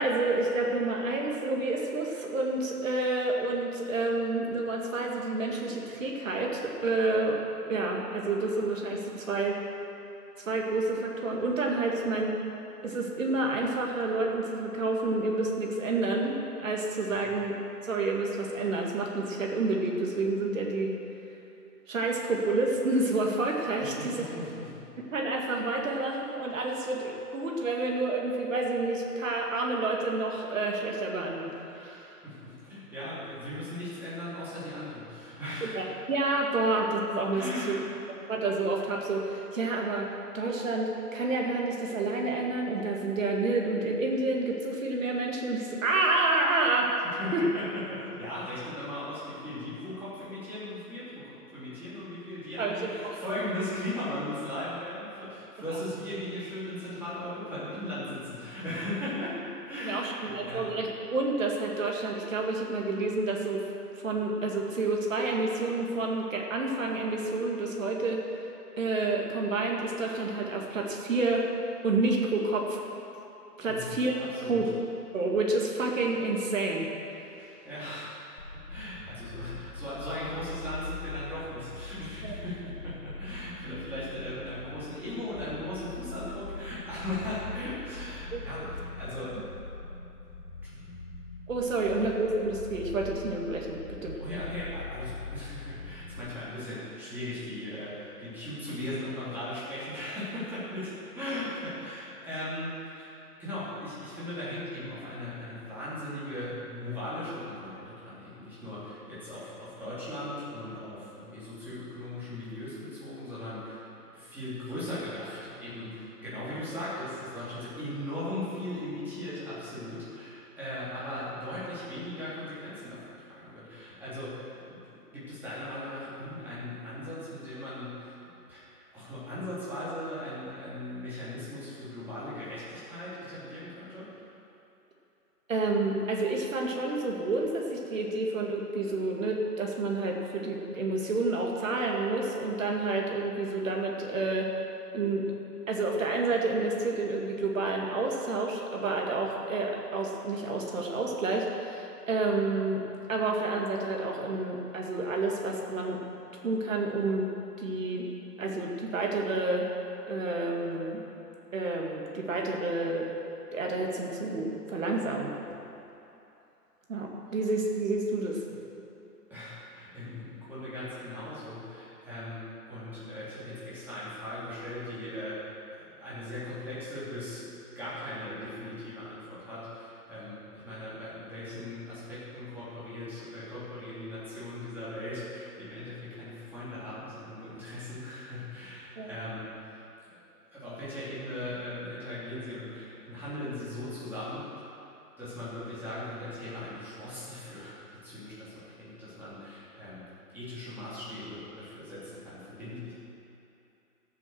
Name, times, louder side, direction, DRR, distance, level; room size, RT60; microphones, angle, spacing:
voice 1, 0.0-7.4 7.7-9.6 10.4-12.4 12.8-17.5 17.8-20.9 21.9-24.2 25.1-32.2 35.6-37.8 38.3-46.9 47.3-47.4 52.6-53.3 59.8-63.6 64.0-68.2 68.8-71.5 71.8-72.8 73.6-74.7 75.1-76.9 82.2-82.4 88.3-88.4 91.5-94.2 135.5-144.5 144.9-145.3 145.7-152.8 153.1-156.0 156.4-157.3 157.6-158.1 158.4-159.7 160.1-161.0 161.5-163.1 163.5-165.3 166.9-168.6 189.0-189.1, right 2 dB, 50° right, 0 dB, 2.1 m, -29 dB
voice 2, 23.8-25.0 32.2-35.8 37.3-37.8 47.1-60.7 73.6-74.7 77.4-78.2 78.5-89.4 90.6-90.9 94.2-103.1 103.4-113.9 114.1-134.3 169.3-177.5 177.7-189.5 190.1-190.2 190.5-194.7 195.2-200.0 200.3-202.9, left 1 dB, 5° right, -11 dB, 3.0 m, -38 dB
sound 1, 78.4-96.2, left 3 dB, 80° left, 1.7 m, -41 dB
13.5 x 7.4 x 6.6 m, 2.9 s
figure-of-eight pair, 145°, 48 cm